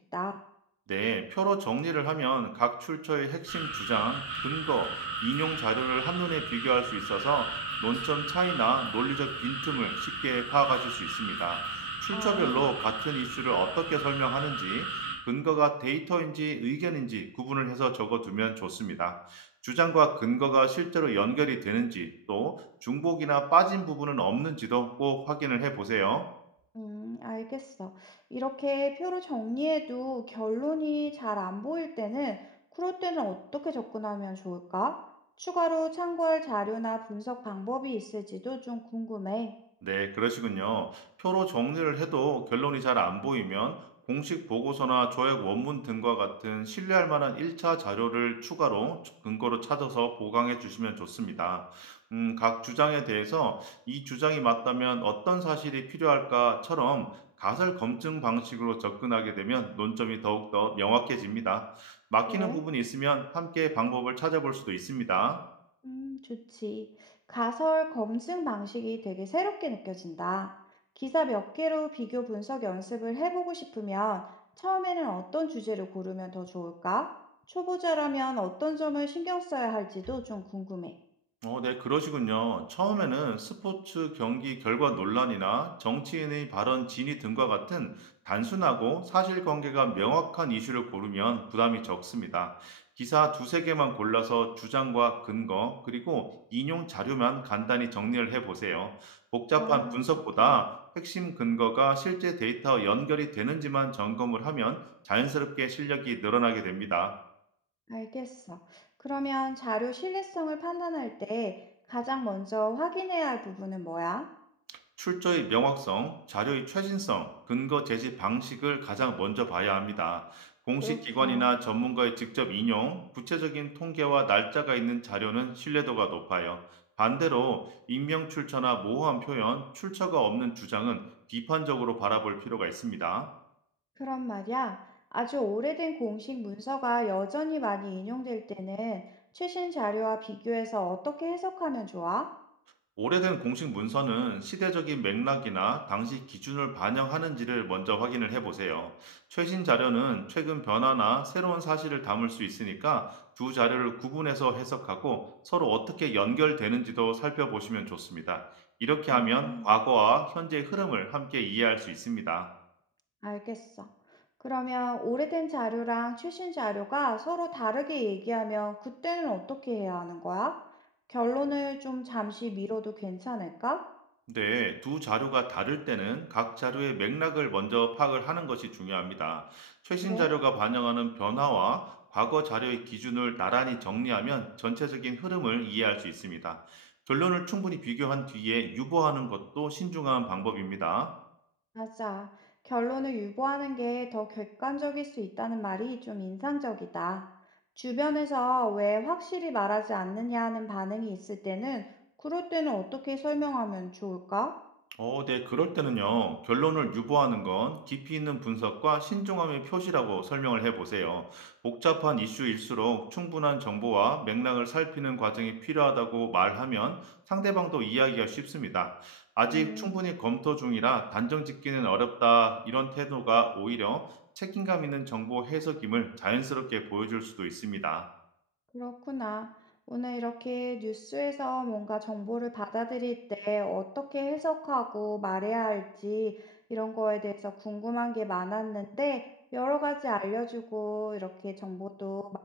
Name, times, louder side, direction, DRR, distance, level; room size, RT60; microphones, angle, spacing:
voice 1, 0.9-4.9 5.2-7.5 7.8-14.9 15.2-22.5 22.8-26.3 39.8-43.8 44.1-49.0 49.2-57.1 57.4-65.4 81.4-96.3 96.5-100.7 101.0-104.8 105.0-107.1 115.0-126.6 127.0-127.6 127.9-131.0 131.3-133.3 143.0-153.1 153.4-155.2 155.5-158.4 158.8-162.5 174.3-181.8 182.1-191.1 205.0-224.0 224.4-228.0, right 6 dB, 50° right, 9 dB, 0.7 m, -29 dB
sound 1, 3.5-15.1, right 3 dB, 90° right, 1.5 m, -35 dB
voice 2, 12.1-12.7 26.7-35.0 35.4-39.5 62.4-62.6 65.8-70.5 71.0-74.2 74.6-77.1 77.5-80.9 99.6-100.0 100.4-100.6 107.9-111.5 111.9-114.3 120.8-121.5 134.0-134.8 135.1-139.0 139.3-142.3 159.1-159.7 163.2-163.9 164.4-170.6 171.1-173.8 180.1-180.3 191.8-197.2 197.8-201.8 202.2-204.5 219.5-219.9 228.7-229.5 229.9-239.2 239.5-242.4, equal, 10° left, 7 dB, 0.4 m, -32 dB
9.8 x 3.7 x 3.7 m, 0.72 s
cardioid pair, 55°, 43 cm